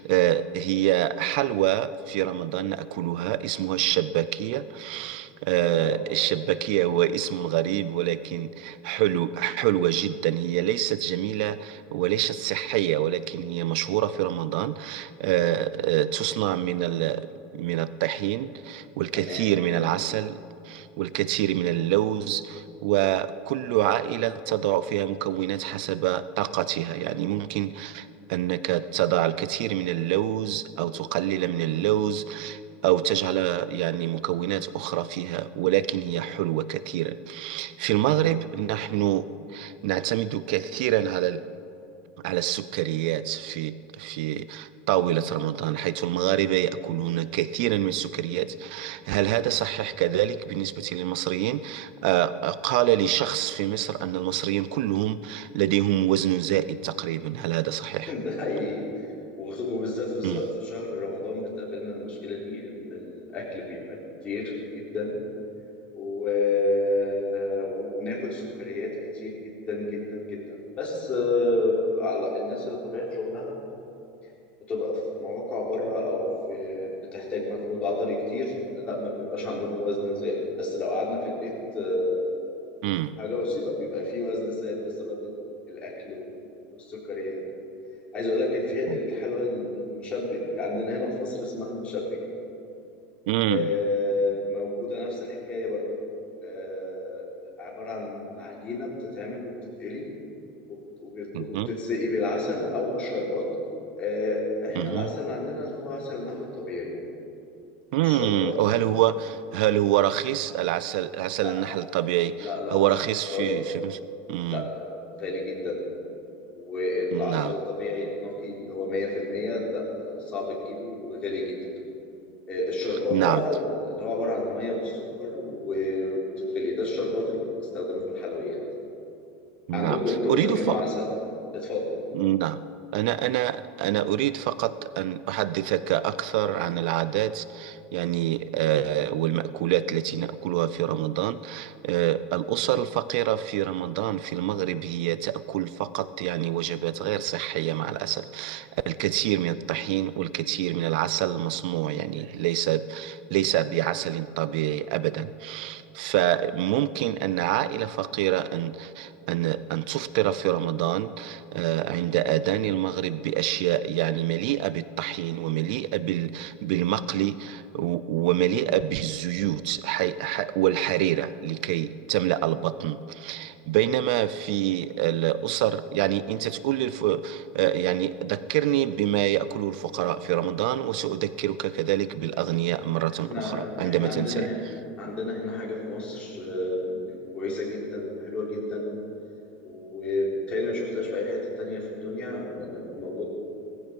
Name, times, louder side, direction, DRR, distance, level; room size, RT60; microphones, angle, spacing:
voice 1, 0.0-17.3 17.5-20.4 20.6-41.4 42.2-58.1 60.2-60.4 82.8-83.2 88.9-89.0 93.3-93.7 101.3-101.7 104.7-105.1 107.9-114.0 114.3-114.7 117.1-117.5 123.1-123.4 129.7-130.8 132.1-132.6 132.9-184.5, right 13 dB, 65° right, 16 dB, 0.4 m, -26 dB
voice 2, 19.1-19.4 58.1-58.8 59.4-64.0 64.2-65.1 65.9-68.9 69.1-69.3 69.7-70.4 70.8-73.5 74.7-82.4 83.2-86.3 86.7-87.4 88.1-92.2 93.5-95.8 96.4-99.5 99.8-100.0 101.0-103.5 104.0-106.9 108.0-108.6 111.4-111.5 112.4-112.8 113.3-113.5 114.5-114.8 115.2-115.8 116.5-121.6 122.5-128.6 129.7-131.1 131.5-132.0 183.2-184.6 185.0-188.9 189.6-193.3, left 2 dB, 20° left, -4 dB, 3.8 m, -30 dB
17.0 x 15.0 x 5.3 m, 2.7 s
supercardioid pair, 165°, 6 cm